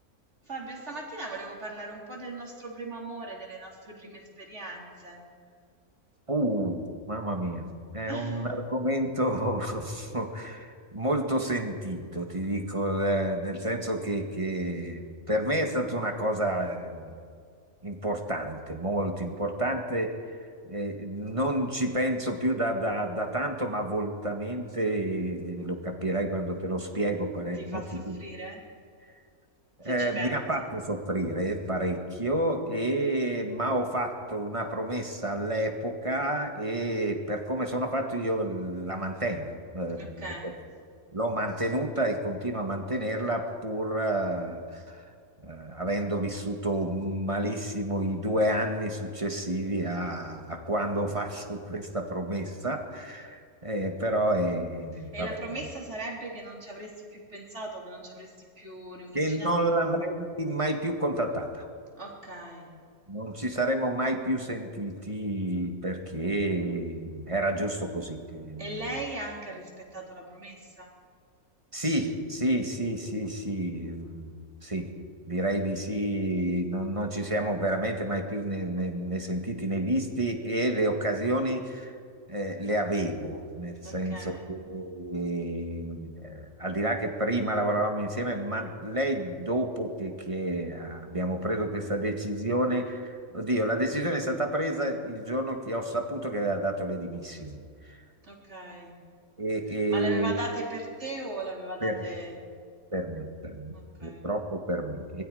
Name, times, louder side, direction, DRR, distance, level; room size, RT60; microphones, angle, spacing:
voice 1, 0.4-5.2 8.0-8.5 10.1-10.2 27.6-28.6 29.8-30.4 40.0-40.5 54.9-59.6 61.9-62.7 68.6-70.9 83.8-84.5 98.2-98.9 99.9-102.4 103.7-104.2, right 2 dB, 50° right, -1 dB, 4.1 m, -39 dB
voice 2, 6.3-7.7 7.9-17.1 17.8-20.1 20.7-28.2 29.8-39.5 39.7-40.5 41.1-45.0 45.4-55.4 59.1-61.7 63.1-68.8 71.7-74.3 74.6-74.9 75.2-81.9 82.3-97.6 97.9-98.0 99.4-100.4 101.8-102.1 102.9-103.8 104.0-105.2, right 1 dB, 20° right, 4 dB, 2.0 m, -30 dB
25.5 x 21.0 x 5.1 m, 2.1 s
omnidirectional pair, 1.5 m